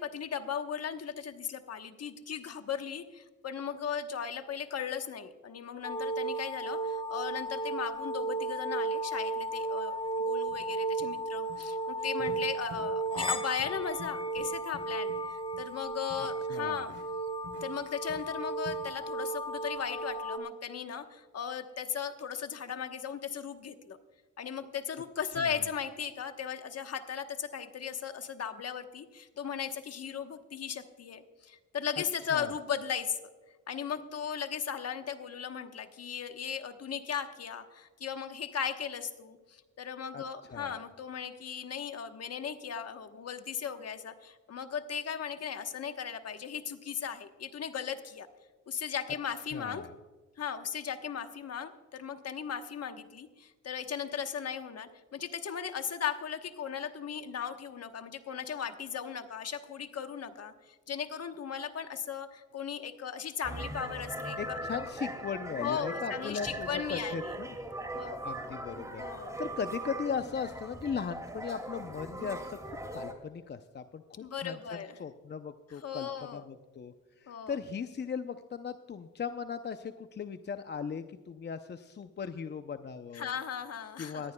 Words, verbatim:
पतीने डब्बा उघडला आणि तिला त्याच्यात दिसलं पाली. ती इतकी घाबरली, पण मग जॉयला पहिले कळलंच नाही आणि मग नंतर त्यांनी काय झालं, नंतर ते मागून दोघं तिघं जण आले शाळेतले, ते गोलू वगैरे त्याचे मित्र. मग ते म्हटले की अबाया ना माझा कैसे था प्लॅन. तर मग हां तर मग त्याच्यानंतर मग त्याला थोडंसं कुठंतरी वाईट वाटलं. मग त्यांनी ना त्याचं थोडंसं झाडामागे जाऊन त्याचं रूप घेतलं आणि मग त्याचं रूप कसं यायचं माहिती आहे का, तेव्हा त्याच्या हाताला त्याचं काहीतरी असं असं दाबल्यावरती तो म्हणायचा की हिरो भक्ती ही शक्ती आहे. तर लगेच त्याचं अच्छा. रूप बदलायचं आणि मग तो लगेच आला आणि त्या गोलूला म्हटला की ये तूने क्या किया, किंवा मग हे काय केलंस तू. तर मग अच्छा. हां मग तो म्हणे की नाही मैंने नहीं किया, गलती से हो गया ऐसा. मग ते काय म्हणे की नाही असं नाही करायला पाहिजे, हे चुकीचं आहे, ये तूने गलत किया, उससे जाके माफी अच्छा. मांग. हां उससे जाके माफी मांग. तर मग त्यांनी माफी मागितली. तर याच्यानंतर असं नाही होणार. म्हणजे त्याच्यामध्ये असं दाखवलं की कोणाला तुम्ही नाव ठेवू नका, म्हणजे कोणाच्या वाटी जाऊ नका, अशा खोडी करू नका, जेणेकरून तुम्हाला पण असं कोणी एक अशी चांगली पावर असली. एक छान शिकवण मिळाली हो नाही का चांगली आपल्याला शिकवण त्याच्या मिळाली. कथेतनं? हो अगदी बरोबर. तर कधी-कधी असं असतं ना, की लहानपणी आपलं मन जे असतं खूप काल्पनिक असतं. आपण खूप छान-छान बरोबर. स्वप्न बघतो, हो कल्पना बघतो. हो. तर ही सीरियल बघताना तुमच्या मनात असे कुठले विचार आले, की तुम्ही असं सुपर हिरो बनावं हां, हां, हां. किंवा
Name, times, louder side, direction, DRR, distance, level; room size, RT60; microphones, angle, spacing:
voice 1, 0.0-16.9 17.5-24.0 24.4-33.2 33.7-48.3 48.7-49.9 50.4-64.6 65.6-67.3 67.9-68.2 69.0-69.4 74.2-75.0 75.7-76.4 77.3-77.6 83.1-84.2, left 7 dB, 50° left, 8 dB, 1.2 m, -37 dB
sound 1, 5.8-20.4, right 2 dB, 15° left, 1.0 m, -34 dB
sound 2, 10.0-10.1 10.5-10.7 11.0-11.2 11.5-11.6 12.3-12.4 12.7-12.9 13.1-13.3 13.6-13.7 14.0-15.2 15.5-15.7 16.1-16.2 16.9-17.0 17.4-17.7 18.1-18.2 18.6-18.8, right 4 dB, 65° right, 3.4 m, -48 dB
voice 2, 16.2-16.9 25.4-25.7 32.3-32.5 40.1-40.2 40.5-40.8 49.5-49.9 64.4-67.6 68.2-83.3 84.0-84.3, left 6 dB, 35° left, 9 dB, 0.6 m, -38 dB
sound 3, 63.4-73.1, right 1 dB, 10° right, 2.3 m, -40 dB
20.5 x 14.5 x 2.3 m, 1.4 s
cardioid pair, 90°, 32 cm